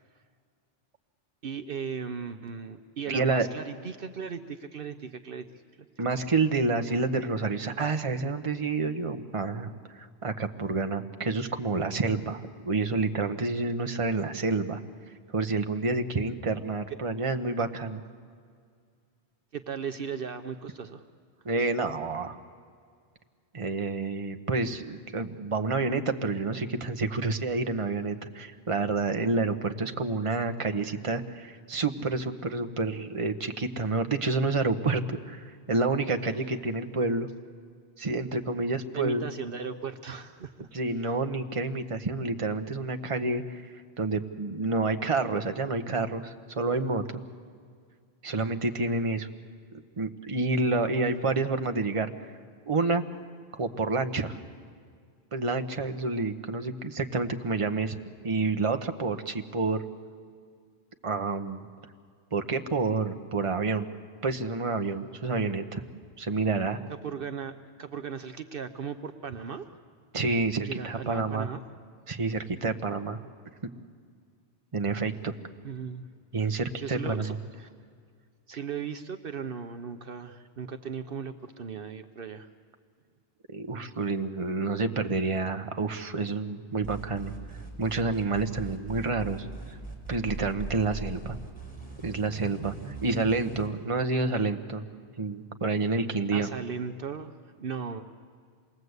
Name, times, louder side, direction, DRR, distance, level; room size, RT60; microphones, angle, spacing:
voice 1, 1.4-5.4 6.1-6.2 19.5-21.0 38.9-40.7 67.0-69.7 70.7-71.6 75.6-76.1 76.8-77.7 78.5-82.5 96.3-97.3 97.6-98.0, right 6 dB, 60° right, 7 dB, 1.0 m, -37 dB
voice 2, 3.1-3.5 6.0-14.8 15.3-18.0 21.4-22.4 23.5-37.3 38.0-39.3 40.7-43.6 44.0-47.0 48.2-49.3 50.0-52.1 52.7-53.0 53.6-54.4 55.3-58.0 58.2-59.8 61.0-61.7 62.3-63.9 64.2-65.8 66.2-66.8 70.1-71.5 72.1-73.2 74.7-75.3 76.3-77.4 83.5-87.3 87.8-89.5 90.1-91.4 92.0-92.7 93.0-94.8 95.2-96.5, right 3 dB, 30° right, 6 dB, 1.1 m, -29 dB
sound 1, 86.8-93.7, right 2 dB, 10° left, 4.9 m, -41 dB
27.5 x 21.0 x 8.1 m, 2.1 s
omnidirectional pair, 1.1 m